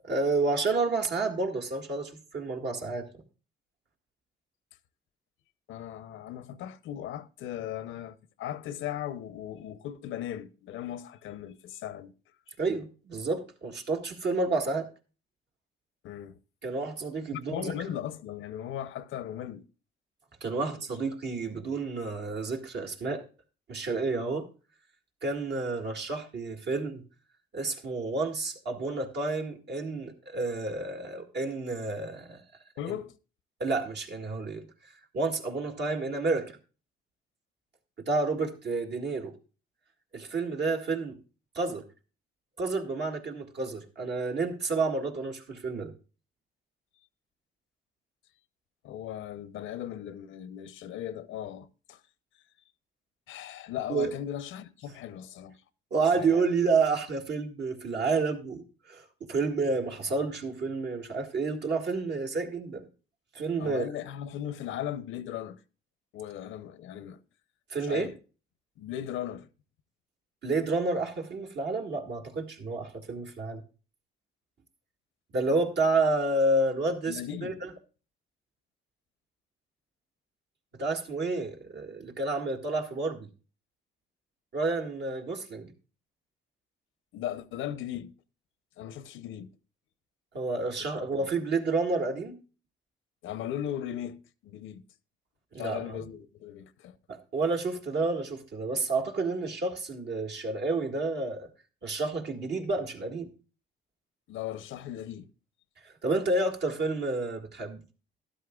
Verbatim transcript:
أه وعشان اربع ساعات برضه، اصل انا مش هقعد اشوف فيلم اربع ساعات. آه، انا فتحته وقعدت، انا قعدت ساعة و... و- وكنت بنام بنام واصحى اكمل في الساعة دي. ايوه بالظبط، مش هتقعد تشوف فيلم اربع ساعات. مم. كان واحد صديقي بدون هو ذكر، ممل اصلا يعني، هو حتى ممل. كان واحد صديقي بدون آه، ذكر اسماء، مش شرقية اهو، كان آه، رشح لي فيلم اسمه Once Upon a Time in آه in, آه in هوليوود. لا مش in هوليوود، Once Upon a Time in America بتاع روبرت دينيرو. الفيلم ده فيلم قذر، قذر بمعنى كلمة قذر. أنا نمت سبع مرات وأنا بشوف الفيلم ده. هو البني ادم اللي من الشرقية ده اه. لا هو و- كان بيرشح لي افلام حلوة الصراحة. وقعد يقول لي ده أحلى فيلم في العالم و... وفيلم ما حصلش، وفيلم مش عارف إيه، وطلع فيلم سيء جدا. هو فيلم قال لي احلى فيلم في العالم بليد رانر، وانا م- يعني ما- مش فيلم عارف. إيه؟ بليد رانر. بليد رانر أحلى فيلم في العالم؟ لا ما أعتقدش إن هو أحلى فيلم في العالم. ده اللي هو بتاع الواد ده اسمه إيه القديم. ده؟ بتاع اسمه إيه اللي كان عم طالع في باربي؟ رايان جوسلينج. ده ده, ده الجديد. انا ما شفتش الجديد. هو رشح، هو في بليد رانر قديم؟ عملوا له ريميك جديد بتاع راين لا، جوزلينج، الريميك بتاعه. ولا شفت ده ولا شفت ده، بس اعتقد ان الشخص الشرقاوي ده رشح لك الجديد بقى مش القديم. ده رشح لي القديم. طب انت ايه اكتر فيلم بتحبه؟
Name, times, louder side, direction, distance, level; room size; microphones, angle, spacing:
voice 1, 0.0-3.1 12.6-14.9 16.6-17.7 20.4-23.2 23.7-24.5 25.2-27.0 27.5-32.4 33.6-34.6 35.1-36.6 38.1-39.3 40.1-41.2 41.6-41.8 42.6-45.9 53.9-54.1 55.9-62.9 63.3-63.9 67.7-68.1 70.4-73.6 75.3-77.7 80.8-83.3 84.5-85.7 90.3-92.4 95.5-96.0 97.1-101.5 101.8-103.3 105.8-107.8, right 3 dB, 60° right, 1.9 m, -30 dB
voice 2, 5.7-12.1 16.0-16.4 17.3-19.6 20.6-20.9 32.8-33.1 48.8-52.0 53.3-55.6 56.1-56.3 63.6-65.6 66.1-67.2 67.8-68.2 68.8-69.5 77.1-77.6 87.1-88.1 88.8-89.5 91.1-91.3 93.2-94.8 95.6-97.0 104.3-105.3, left 11 dB, 80° left, 0.7 m, -38 dB
13.0 x 12.0 x 2.3 m
cardioid pair, 90°, 20 cm